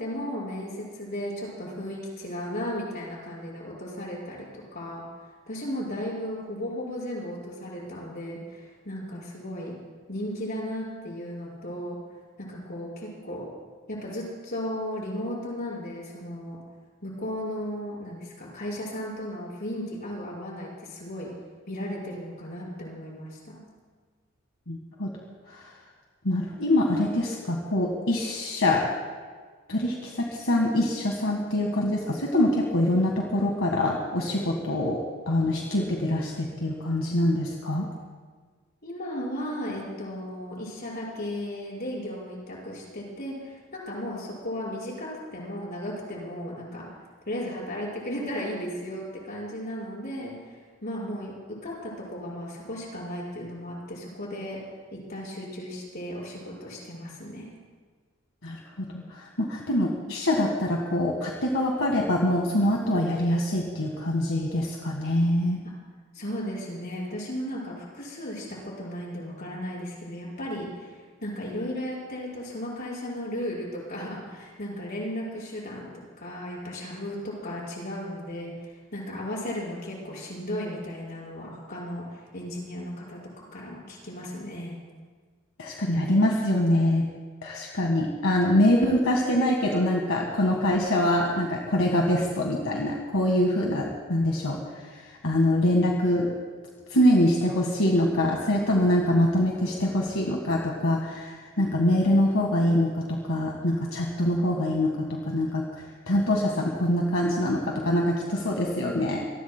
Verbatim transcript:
でも面接でちょっと雰囲気違うなみたいな感じで落とされたりとか、私もだいぶほぼほぼ全部落とされたんで、なんかすごい人気だなっていうのと、なんかこう結構やっぱずっとリモートなんで、その向こうの何ですか会社さんとの雰囲気合う合わないってすごい見られてるのかなって思いました。なるほど。なる今あれですか、こう一社取引先さん一社さんっていう感じですか、それとも結構いろんなところからお仕事をあの引き受けてらしてっていう感じなんですか？今は、えっと、一社だけで業務委託してて、なんかもうそこは短くても長くてもなんかとりあえず働いてくれたらいいですよって感じなので、まあもう受かったとこがまあそこしかないっていうのもあって、そこで一旦集中してお仕事してますね。なるほど。まあ、でも記者だったらこう勝手が分かればもうその後はやりやすいっていう感じですかね。あ、そうですね。私もなんか複数したことないんでわからないですけど、やっぱりなんかいろいろやってるとその会社のルールとか、なんか連絡手段とか、やっぱ社風とか違うので、なんか合わせるの結構しんどいみたいなのは他のエンジニアの方とかからも聞きますね。確かにありますよね。確かにあの明文化してないけど、なんかこの会社はなんかこれがベストみたいな、こういうふうな、なんでしょう、あの連絡常にしてほしいのか、それともなんかまとめてしてほしいのかとか、なんかメールの方がいいのかとか、なんかチャットの方がいいのかとか、なんか担当者さんこんな感じなのかとか、なんかきっとそうですよね。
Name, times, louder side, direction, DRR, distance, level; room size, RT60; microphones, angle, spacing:
voice 1, 0.0-4.4 4.7-5.0 5.5-9.7 10.1-12.0 12.4-13.5 13.9-16.6 17.0-21.3 21.7-23.6 38.8-46.9 47.3-50.3 50.8-51.3 51.6-54.6 54.9-57.5 66.1-71.0 71.2-75.9 76.2-84.8, equal, 50° left, -6 dB, 5.5 m, -35 dB
voice 2, 24.7-25.1 25.5-25.7 26.2-28.9 29.7-37.9 58.4-65.6 85.6-87.1 87.4-96.3 96.9-109.3, left 1 dB, 70° left, 0 dB, 1.7 m, -24 dB
26.5 x 19.0 x 2.2 m, 1.5 s
head